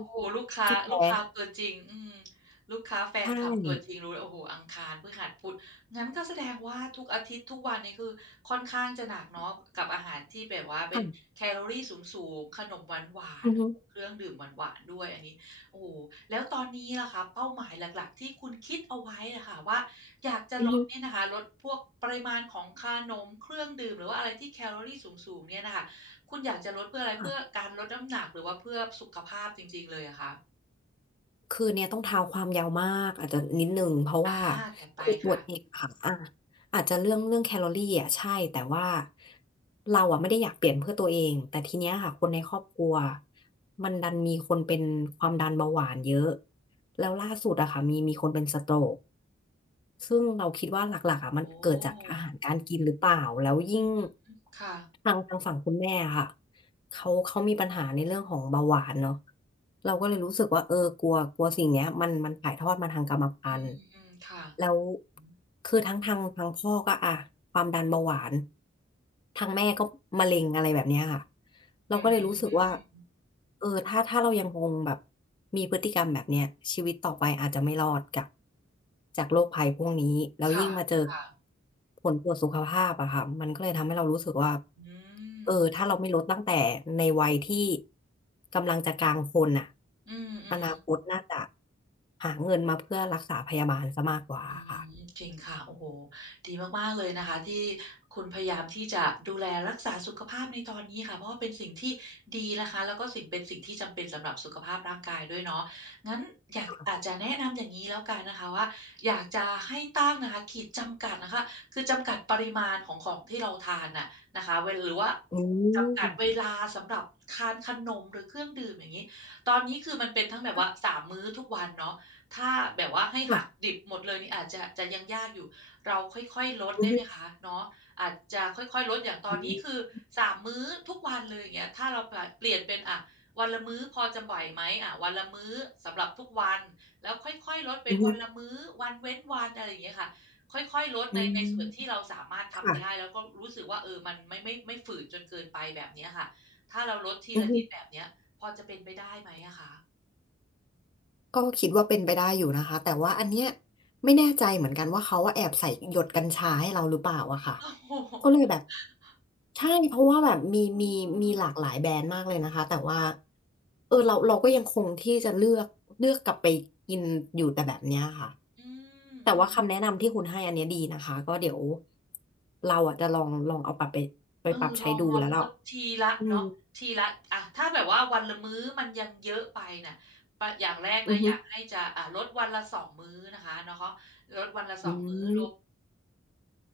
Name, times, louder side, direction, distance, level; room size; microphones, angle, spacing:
voice 1, 0.0-11.1 11.4-13.6 14.0-30.4 34.2-34.7 35.0-35.4 51.4-52.2 53.8-53.9 54.5-54.8 63.5-64.5 65.2-65.3 71.9-72.8 80.5-81.3 84.8-85.6 90.1-90.7 94.5-115.2 115.7-117.0 117.3-148.1 148.4-149.8 157.6-158.3 158.7-158.8 160.7-161.3 168.6-169.5 174.5-176.4 176.7-185.5, right 1 dB, 20° right, 4.3 m, -35 dB
voice 2, 0.7-1.2 3.2-3.8 10.9-11.1 13.4-13.7 20.6-20.8 27.2-27.3 31.5-34.6 35.0-36.3 36.7-39.3 39.9-43.2 43.8-46.4 47.0-49.0 50.1-54.1 55.0-56.3 56.9-59.2 59.8-63.8 64.6-65.0 65.6-67.3 67.5-68.4 69.4-71.2 71.9-72.8 73.6-75.0 75.5-78.3 79.2-81.1 82.0-84.6 85.5-87.8 88.5-89.7 90.5-91.5 92.2-94.9 115.3-116.1 123.3-123.4 126.8-127.0 129.3-129.6 137.9-138.1 141.1-141.7 142.6-142.8 147.3-147.6 151.3-153.5 154.0-157.6 158.2-158.6 159.6-163.2 163.9-165.7 166.0-166.6 166.9-168.3 169.3-171.8 172.6-174.1 174.4-175.5 176.2-176.5 181.1-181.3 184.8-185.5, left 4 dB, 25° left, 0.3 m, -27 dB
7.5 x 4.2 x 3.5 m
head